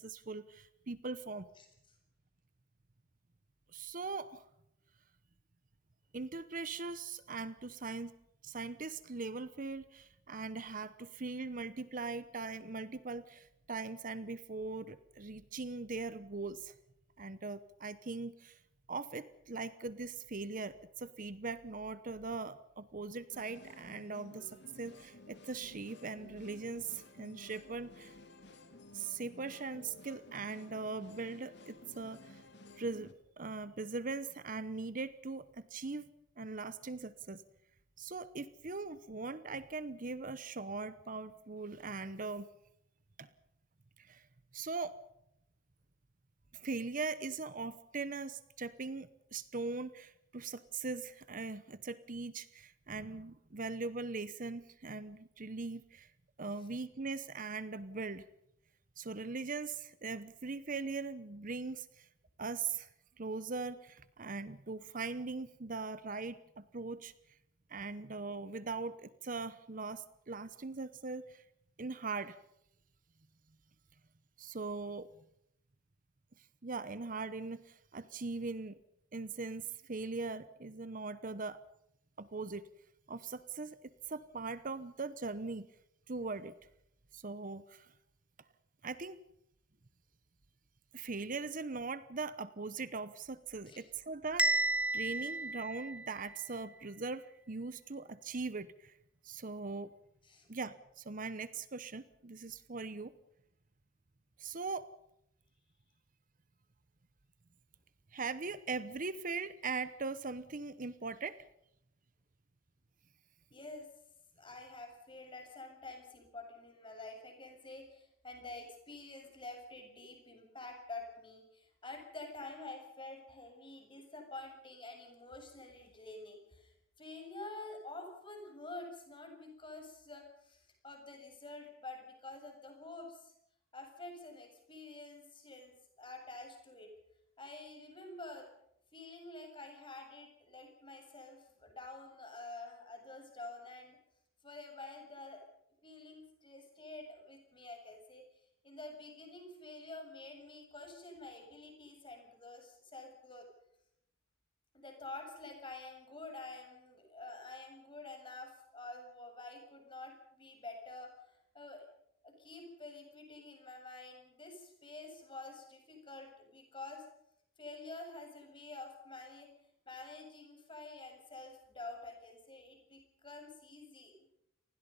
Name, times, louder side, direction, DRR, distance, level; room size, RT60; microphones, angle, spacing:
voice 1, 0.0-1.5 3.7-4.4 6.1-8.1 8.4-16.7 17.2-18.6 18.9-28.1 28.9-32.4 32.8-33.1 33.4-36.1 36.4-37.4 38.0-42.5 43.2-43.3 44.0-44.3 44.5-45.0 46.5-56.1 56.4-58.3 59.0-62.1 62.4-62.9 63.2-67.1 67.7-71.4 71.8-72.4 74.4-75.1 76.6-78.7 79.1-81.6 82.2-82.6 83.1-83.8 84.1-85.7 86.1-86.5 87.1-87.9 88.8-89.2 90.9-94.7 94.9-98.9 99.2-99.9 100.5-103.1 104.4-104.9 108.1-111.4, right 4 dB, 45° right, 14 dB, 0.9 m, -40 dB
voice 2, 1.6-2.0 56.5-56.7 93.7-93.8 94.9-95.2 100.2-100.5 113.5-113.9 114.3-133.3 133.7-135.7 136.0-136.9 137.4-138.5 138.9-144.0 144.4-145.4 145.8-148.2 148.6-153.5 154.7-161.9 162.2-167.1 167.6-169.5 169.9-174.1, left 2 dB, 25° left, 4 dB, 7.3 m, -49 dB
sound 1, 23.3-33.1, left 2 dB, 60° left, 2.8 m, -55 dB
Bell, 94.4-96.4, right 2 dB, 5° right, 1.1 m, -33 dB
29.0 x 20.0 x 5.6 m, 0.77 s
head